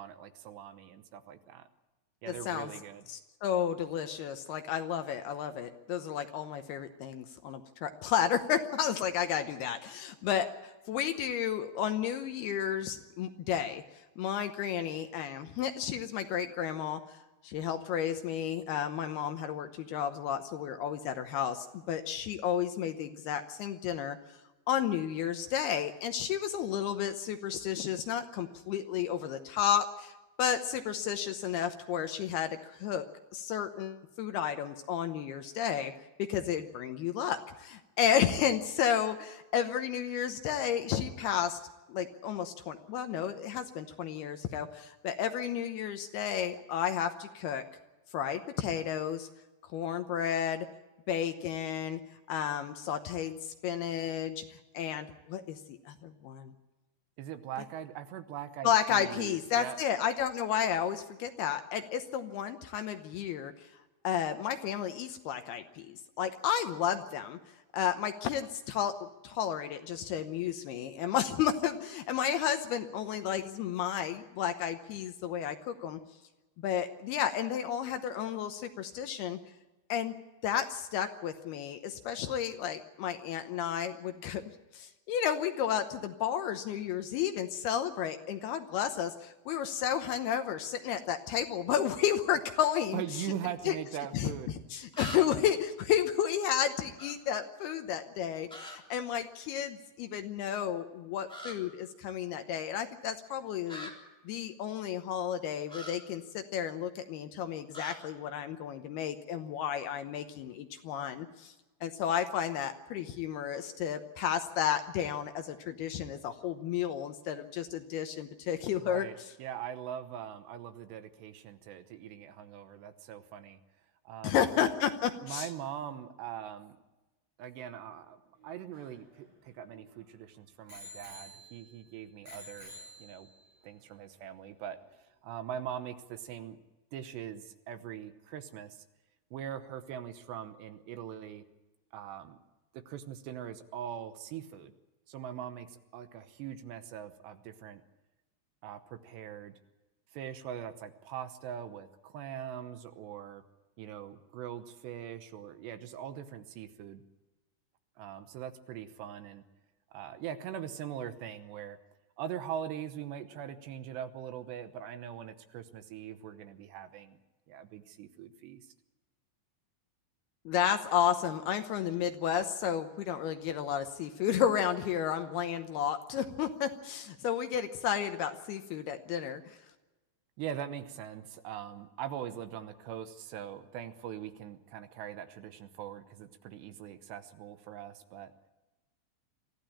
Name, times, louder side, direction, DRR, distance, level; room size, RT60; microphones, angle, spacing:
voice 1, 0.0-1.7 2.2-3.1 57.2-59.8 92.9-94.5 118.8-123.6 124.0-124.3 125.2-126.8 127.4-132.7 133.0-133.3 133.6-136.6 136.9-138.8 139.3-141.4 141.9-142.4 142.7-144.7 145.1-147.8 148.6-149.5 150.1-153.4 153.8-157.0 158.0-159.4 159.9-161.8 162.2-167.2 167.5-168.7 180.4-188.3, right 10 dB, 75° right, 10 dB, 3.1 m, -42 dB
voice 2, 2.3-2.7 3.1-13.8 14.2-17.0 17.4-24.2 24.7-30.1 30.4-33.0 33.3-35.9 36.2-41.6 41.9-47.6 48.1-49.3 49.7-50.7 51.1-52.0 52.3-53.4 53.6-56.5 58.6-63.5 64.0-67.4 67.7-76.0 76.6-79.4 79.9-80.2 80.4-84.4 84.7-93.3 93.7-93.8 94.1-94.3 94.7-103.9 104.3-111.5 111.8-119.1 124.2-125.5 170.5-179.6, left 9 dB, 75° left, 8 dB, 2.6 m, -32 dB
Raven Caw, 93.8-93.9 94.9-95.5 97.0-97.1 98.5-98.8 101.3-101.5 103.7-103.9 105.7-105.9 107.7-107.9, equal, ahead, 2.5 m, -42 dB
Bicycle bell, 128.4-130.0 130.7-131.8 132.2-133.5 134.2-134.3, equal, 35° right, 7.7 m, -50 dB
24.5 x 15.0 x 8.7 m, 1.1 s
omnidirectional pair, 5.2 m